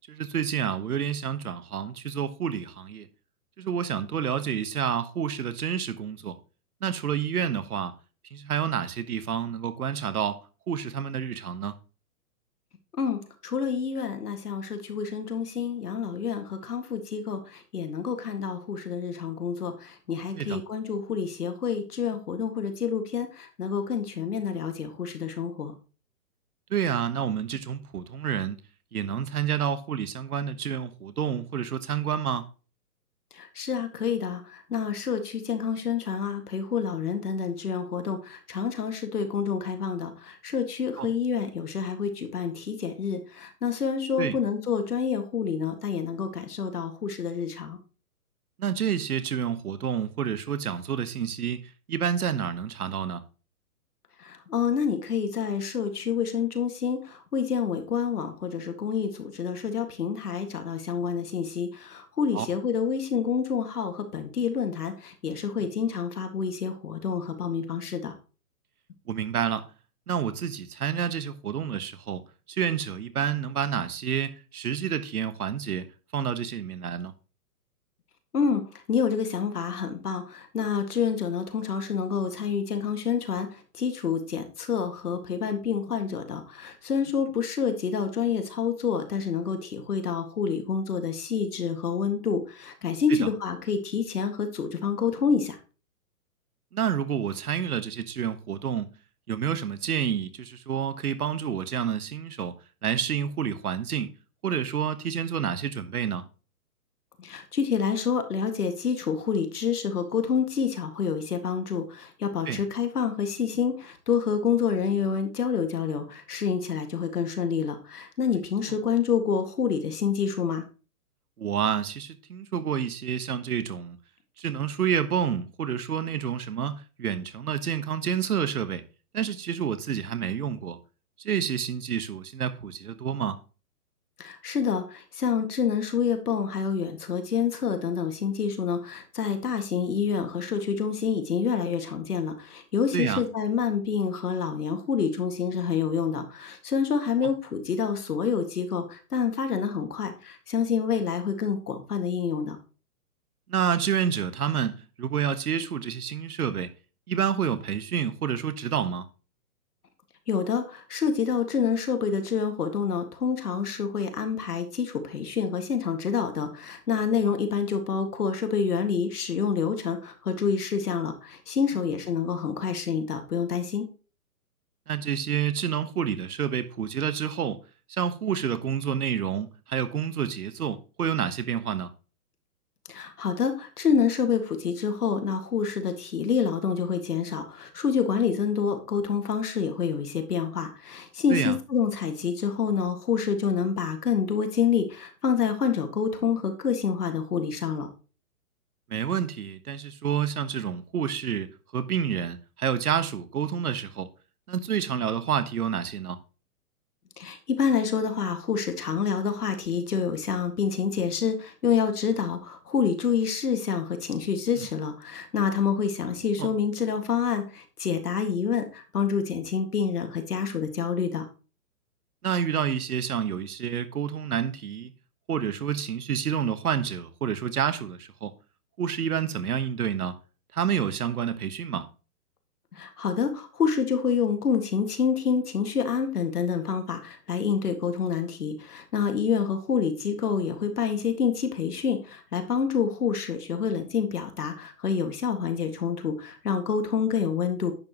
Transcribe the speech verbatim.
就是最近啊，我有点想转行去做护理行业，就是我想多了解一下护士的真实工作。那除了医院的话，平时还有哪些地方能够观察到护士他们的日常呢？嗯，除了医院，那像社区卫生中心、养老院和康复机构也能够看到护士的日常工作。你还可以对的，关注护理协会、志愿活动或者纪录片，能够更全面的了解护士的生活。对呀，那我们这种普通人也能参加到护理相关的志愿活动或者说参观吗？是啊，可以的啊。那社区健康宣传啊、陪护老人等等志愿活动，常常是对公众开放的。社区和哦，医院有时还会举办体检日。那虽然说不对，能做专业护理呢，但也能够感受到护士的日常。那这些志愿活动或者说讲座的信息，一般在哪儿能查到呢？哦，那你可以在社区卫生中心、卫健委官网或者是公益组织的社交平台找到相关的信息。护理协好，会的微信公众号和本地论坛也是会经常发布一些活动和报名方式的。我明白了。那我自己参加这些活动的时候，志愿者一般能把哪些实际的体验环节放到这些里面来呢？嗯，你有这个想法很棒。那志愿者呢，通常是能够参与健康宣传、基础检测和陪伴病患者的。虽然说不涉及到专业操作，但是能够体会到护理工作的细致和温度。感兴对的。趣的话，可以提前和组织方沟通一下。那如果我参与了这些志愿活动，有没有什么建议，就是说可以帮助我这样的新手来适应护理环境，或者说提前做哪些准备呢？具体来说，了解基础护理知识和沟通技巧会有一些帮助。要保持对，开放和细心，多和工作人员交流交流，适应起来就会更顺利了。那你平时没错。关注过护理的新技术吗？我啊，其实听说过一些像这种智能输液泵，或者说那种什么远程的健康监测设备，但是其实我自己还没用过。这些新技术现在普及的多吗？是的，像智能输液泵还有远测监测等等新技术呢，在大型医院和社区中心已经越来越常见了，尤其是对呀、在慢病和老年护理中心是很有用的。虽然说还没有哦，普及到所有机构，但发展的很快，相信未来会更广泛的应用的。那志愿者他们如果要接触这些新设备，一般会有培训或者说指导吗？有的涉及到智能设备的志愿活动呢，通常是会安排基础培训和现场指导的。那内容一般就包括设备原理、使用流程和注意事项了。新手也是能够很快适应的，不用担心。那这些智能护理的设备普及了之后，像护士的工作内容还有工作节奏会有哪些变化呢？好的，智能设备普及之后，那护士的体力劳动就会减少，数据管理增多，沟通方式也会有一些变化。信息自对呀、动采集之后呢，护士就能把更多精力放在患者沟通和个性化的护理上了。没问题。但是说像这种护士和病人还有家属沟通的时候，那最常聊的话题有哪些呢？一般来说的话，护士常聊的话题就有像病情解释、用药指导、护理注意事项和情绪支持嗯，了。那他们会详细说哦，明治疗方案，解答疑问，帮助减轻病人和家属的焦虑的。那遇到一些像有一些沟通难题，或者说情绪激动的患者或者说家属的时候，护士一般怎么样应对呢？他们有相关的培训吗？好的，护士就会用共情、倾听、情绪安稳等等方法来应对沟通难题。那医院和护理机构也会办一些定期培训，来帮助护士学会冷静表达和有效缓解冲突，让沟通更有温度。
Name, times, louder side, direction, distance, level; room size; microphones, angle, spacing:
voice 1, 0.1-3.1 3.6-6.4 6.8-7.9 8.3-11.8 20.3-20.6 26.7-28.6 28.9-32.5 41.0-41.1 44.2-44.4 48.6-53.2 62.3-62.5 69.1-69.7 70.1-72.2 72.5-75.9 76.1-77.1 93.1-93.2 96.7-98.9 99.3-102.5 102.8-104.1 104.4-106.2 112.5-112.6 118.7-118.8 121.4-124.0 124.4-128.8 129.1-130.8 131.2-133.4 142.9-143.2 153.5-156.7 157.1-159.1 174.9-177.6 177.9-181.9 191.3-191.6 198.9-204.1 204.5-206.2 214.6-214.7 216.4-216.5 222.2-224.9 225.3-228.3 228.8-230.2 230.5-231.9, right 8 dB, 70° right, 1.3 m, -29 dB
voice 2, 13.0-25.7 33.3-47.8 54.2-68.1 78.3-95.6 107.2-120.6 134.2-152.6 160.3-173.9 182.9-197.9 207.2-221.3 232.7-247.7, left 6 dB, 75° left, 2.0 m, -28 dB
10.5 x 7.3 x 3.0 m
hypercardioid pair, 170°, 45 cm